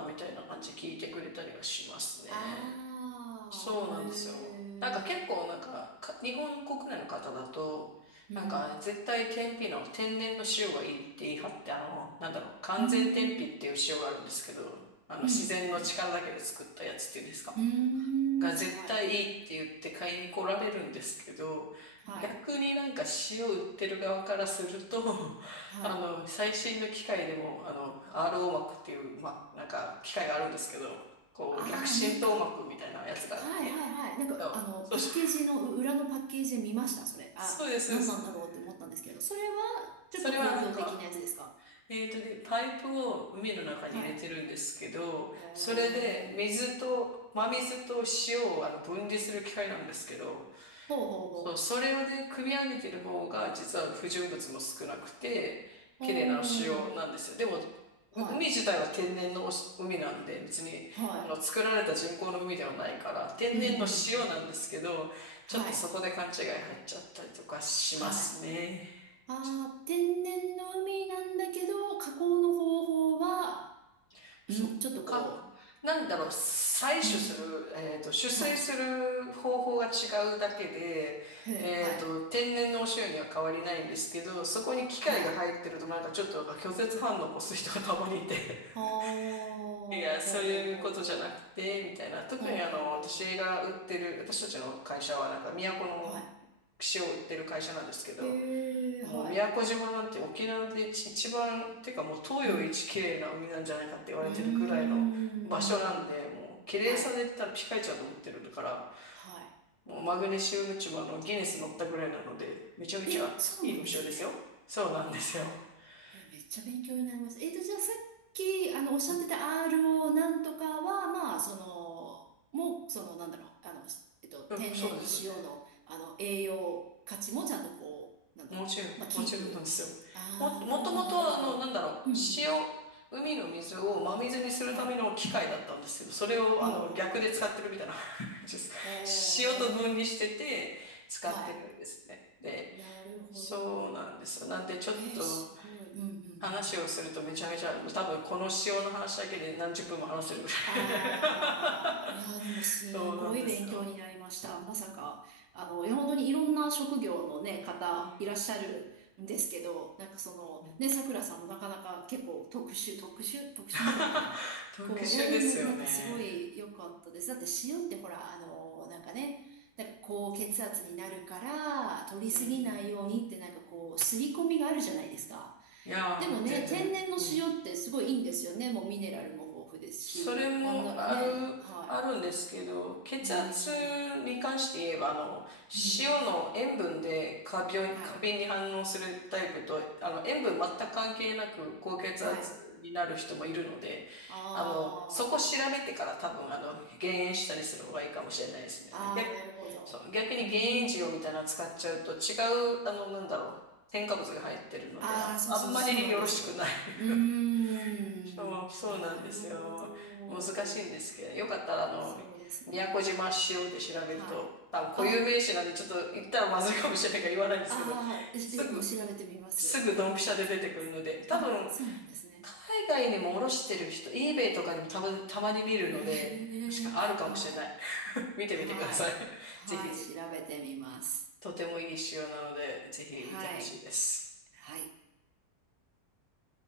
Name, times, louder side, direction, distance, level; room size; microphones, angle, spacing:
voice 1, 0.0-2.7 3.5-4.5 4.8-14.8 15.1-17.5 18.4-31.0 31.3-33.7 34.4-34.6 34.9-35.3 37.4-38.1 40.2-40.9 41.7-47.1 47.3-50.9 51.4-57.6 58.1-69.1 74.1-74.6 75.1-75.2 75.8-89.5 89.9-91.3 91.6-96.2 96.8-98.3 99.0-105.0 105.4-109.3 109.9-113.3 113.6-114.3 114.7-116.2 124.5-125.2 128.5-132.6 132.9-143.0 143.3-145.8 146.4-153.8 160.4-160.8 163.7-166.3 172.3-172.5 175.9-176.9 177.2-177.3 180.1-181.6 181.9-199.2 199.9-203.5 203.9-207.2 207.7-207.9 208.4-214.5 214.7-218.3 218.6-218.8 219.6-222.0 222.4-226.3 226.7-229.8 231.4-234.2, left 1 dB, 65° left, 0.3 m, -35 dB
voice 2, 2.3-5.2 8.3-8.7 12.8-13.5 15.2-15.9 17.6-19.0 22.0-22.3 25.7-26.0 31.5-32.4 33.4-37.6 37.9-41.5 43.9-44.2 45.4-46.2 50.9-51.6 56.0-57.0 58.1-58.5 60.9-61.3 63.5-64.3 65.5-65.8 68.0-68.3 69.3-73.8 74.5-75.4 77.0-77.4 78.4-78.6 81.5-82.1 85.1-85.3 88.8-91.3 92.4-93.3 96.0-96.3 98.2-99.4 102.4-102.7 104.2-106.1 106.8-107.1 109.2-109.5 109.9-110.1 113.1-114.3 115.1-115.6 116.1-122.3 122.5-128.6 129.0-129.6 130.1-131.6 132.1-132.5 134.7-134.9 136.6-137.5 138.8-140.1 141.2-141.6 142.7-144.0 145.0-146.6 150.7-164.4 164.8-175.9 176.2-182.0 183.2-183.9 185.7-186.1 187.9-188.2 192.2-192.5 194.3-195.3 198.9-200.0 200.4-201.1 205.0-206.5 207.0-208.6 208.9-210.8 212.2-212.8 214.2-214.4 215.0-215.2 217.7-220.1 221.3-221.5 221.8-222.5 225.9-227.6 228.6-229.1 229.6-231.2 233.1-233.7 234.5-234.9, right 8 dB, 80° right, 1.2 m, -36 dB
10.5 x 3.6 x 2.8 m
omnidirectional pair, 1.9 m